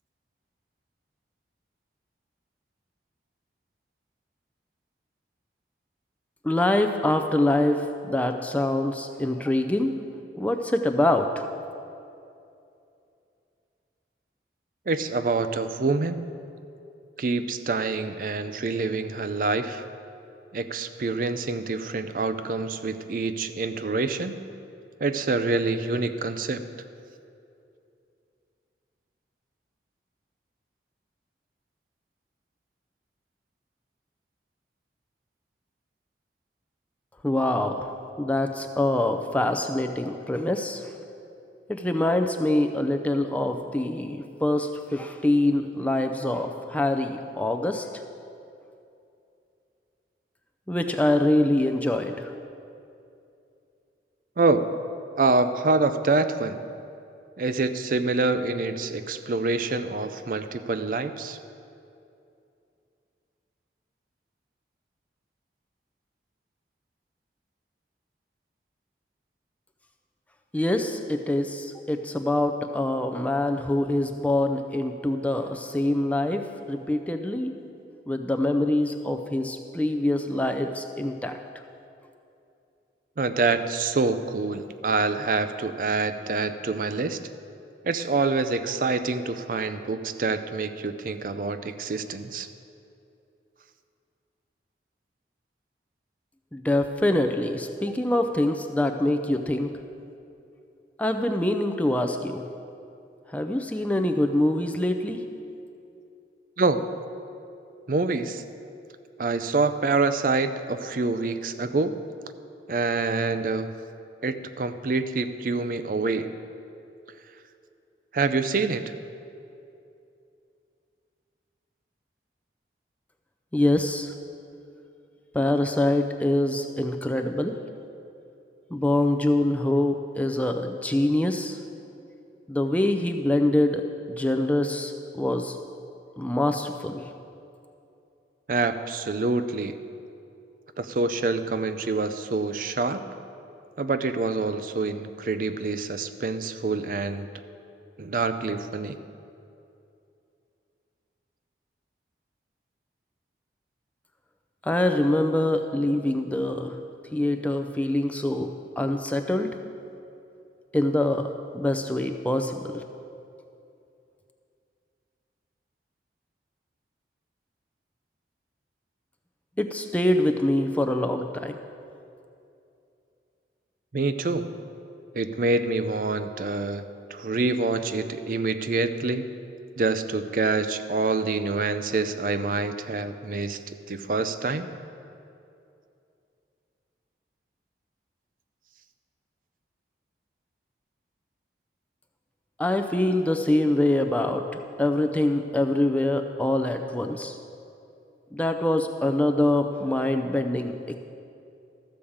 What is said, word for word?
Life after life, that sounds intriguing. What's it about? It's about a woman keeps dying and reliving her life, experiencing different outcomes with each iteration. It's a really unique concept. Wow, that's a fascinating premise. It reminds me a little of the first fifteen lives of Harry August, which I really enjoyed. Oh, I've heard of that one. Is it similar in its exploration of multiple lives? Yes, it is. It's about a man who is born into the same life repeatedly with the memories of his previous lives intact. Uh, that's so cool. I'll have to add that to my list. It's always exciting to find books that make you think about existence. Definitely. Speaking of things that make you think, I've been meaning to ask you, have you seen any good movies lately? Oh, movies. I saw Parasite a few weeks ago and uh, it completely blew me away. Have you seen it? Yes, Parasite is incredible. Bong Joon-ho is a genius. The way he blended genres was masterful. Absolutely. The social commentary was so sharp, uh, but it was also incredibly suspenseful and darkly funny. I remember leaving the theater feeling so unsettled in the best way possible. It stayed with me for a long time. Me too. It made me want uh, to rewatch it immediately just to catch all the nuances I might have missed the first time. I feel the same way about everything, everywhere, all at once. That was another mind bending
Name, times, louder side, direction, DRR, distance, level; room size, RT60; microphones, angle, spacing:
voice 1, 6.4-10.0 10.4-11.3 37.2-37.9 38.2-40.8 41.7-47.9 50.7-52.3 70.5-76.4 76.7-77.5 78.1-81.4 96.5-99.7 101.0-102.4 103.3-105.2 123.5-124.1 125.3-127.5 128.7-131.6 132.5-135.6 136.2-137.0 154.6-156.7 157.1-158.5 158.8-159.5 160.7-162.8 169.6-171.6 192.6-197.3 198.3-201.0, left 1 dB, 10° left, 5 dB, 0.4 m, -25 dB
voice 2, 14.9-16.2 17.2-19.8 20.5-24.4 25.0-26.6 54.4-54.6 55.2-56.6 57.4-61.4 83.2-87.2 87.8-92.5 106.6-106.8 107.9-108.4 109.2-112.0 112.7-113.7 114.2-116.3 118.1-118.9 138.5-139.7 140.8-143.0 143.8-147.3 148.0-149.0 173.9-174.5 175.1-176.8 177.1-179.3 179.8-184.7, right 3 dB, 50° right, 11 dB, 0.5 m, -26 dB
14.0 x 5.0 x 7.1 m, 2.6 s
head